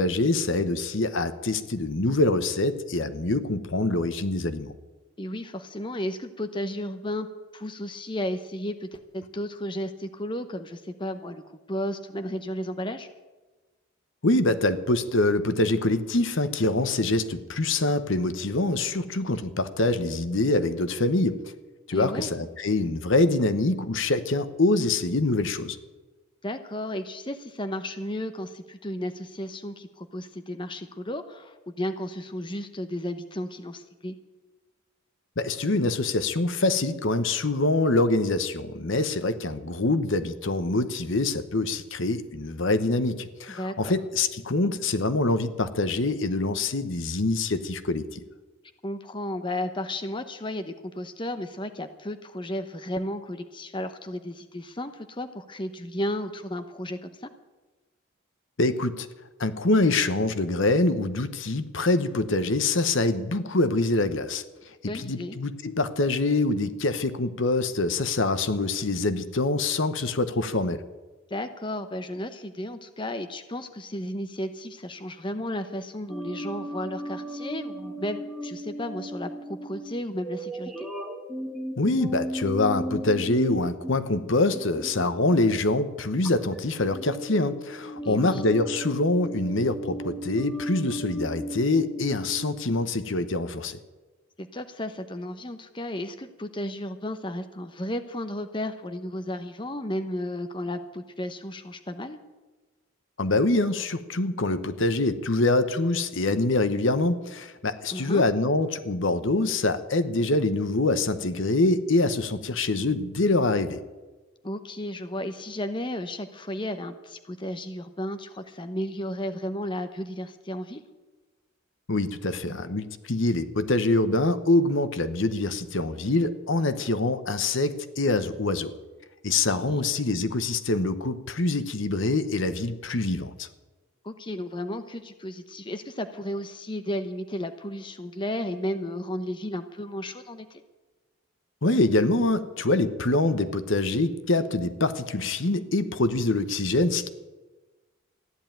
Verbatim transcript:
Ça aide aussi à tester de nouvelles recettes et à mieux comprendre l'origine des aliments. Et oui, forcément. Et est-ce que le potager urbain pousse aussi à essayer peut-être d'autres gestes écolos, comme je sais pas moi, le compost ou même réduire les emballages? Oui, bah, tu as le, post- euh, le potager collectif hein, qui rend ces gestes plus simples et motivants, surtout quand on partage les idées avec d'autres familles. Tu Et vois que ouais, ça a créé une vraie dynamique où chacun ose essayer de nouvelles choses. d'accord. Et tu sais si ça marche mieux quand c'est plutôt une association qui propose ces démarches écolos ou bien quand ce sont juste des habitants qui lancent l'idée? Bah, si tu veux, une association facilite quand même souvent l'organisation, mais c'est vrai qu'un groupe d'habitants motivés, ça peut aussi créer une vraie dynamique. En D'accord. fait, ce qui compte, c'est vraiment l'envie de partager et de lancer des initiatives collectives. Je comprends. Bah, par chez moi, tu vois, il y a des composteurs, mais c'est vrai qu'il y a peu de projets vraiment collectifs. Alors, tu aurais des idées simples, toi, pour créer du lien autour d'un projet comme ça? Bah écoute, un coin échange de graines ou d'outils près du potager, ça, ça aide beaucoup à briser la glace. Et Bonne puis des petits idée. goûters partagés ou des cafés compost, ça, ça rassemble aussi les habitants sans que ce soit trop formel. D'accord, bah, je note l'idée en tout cas. Et tu penses que ces initiatives, ça change vraiment la façon dont les gens voient leur quartier ou même, je sais pas, moi, sur la propreté ou même la sécurité? Oui, bah tu vas voir un potager ou un coin compost, ça rend les gens plus attentifs à leur quartier, hein. On Et marque oui. d'ailleurs souvent une meilleure propreté, plus de solidarité et un sentiment de sécurité renforcé. C'est top ça, ça donne envie en tout cas. Et est-ce que le potager urbain, ça reste un vrai point de repère pour les nouveaux arrivants, même euh, quand la population change pas mal? Ah bah oui, hein, surtout quand le potager est ouvert à tous et animé régulièrement. Bah, si tu veux, à Mhm. Nantes ou Bordeaux, ça aide déjà les nouveaux à s'intégrer et à se sentir chez eux dès leur arrivée. Ok, je vois. Et si jamais euh, chaque foyer avait un petit potager urbain, tu crois que ça améliorerait vraiment la biodiversité en ville? Oui, tout à fait, hein. Multiplier les potagers urbains augmente la biodiversité en ville en attirant insectes et oiseaux. oiseaux. Et ça rend aussi les écosystèmes locaux plus équilibrés et la ville plus vivante. Ok, donc vraiment que du positif. Est-ce que ça pourrait aussi aider à limiter la pollution de l'air et même euh, rendre les villes un peu moins chaudes en été? Oui, également, hein, tu vois, les plantes des potagers captent des particules fines et produisent de l'oxygène, ce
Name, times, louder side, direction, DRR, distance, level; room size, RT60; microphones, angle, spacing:
voice 1, 0.0-4.7 14.2-21.4 21.9-25.8 35.4-48.2 58.6-59.1 59.4-64.4 64.8-70.8 81.8-93.8 103.2-113.8 121.9-128.7 129.2-133.5 141.6-147.1, left 2 dB, 65° left, 12 dB, 1.0 m, -25 dB
voice 2, 5.2-7.3 7.5-13.1 21.9-22.3 26.4-34.2 43.6-44.0 48.8-57.3 64.9-65.4 71.3-80.9 88.0-88.4 94.4-102.2 107.9-108.2 114.4-120.8 129.6-129.8 134.0-140.6, left 1 dB, 25° left, 9 dB, 0.8 m, -33 dB
sound 1, 76.1-85.5 86.2-86.6 86.9-92.6, right 1 dB, ahead, 1.7 m, -36 dB
14.5 x 11.0 x 9.0 m, 1.2 s
head